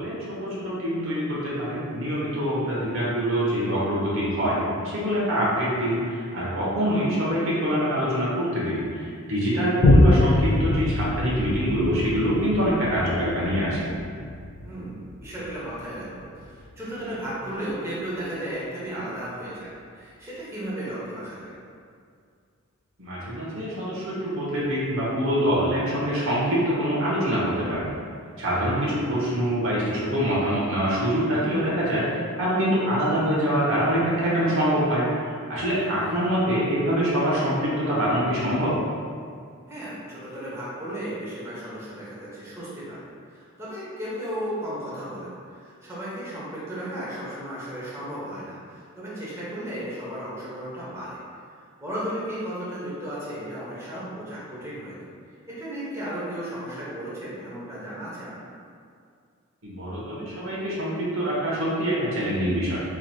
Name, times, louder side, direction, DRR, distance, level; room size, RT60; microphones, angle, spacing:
voice 1, 0.0-13.9 23.0-27.9 28.4-38.7 59.6-62.8, equal, 70° right, -7 dB, 1.0 m, -25 dB
Boom, 9.8-16.7 17.3-17.4, left 1 dB, 60° left, 0.4 m, -24 dB
voice 2, 14.6-21.5 35.8-36.1 39.7-51.2 51.8-55.0 55.5-58.5, right 1 dB, 15° right, -9 dB, 0.9 m, -35 dB
4.6 x 2.9 x 2.2 m, 2.2 s
head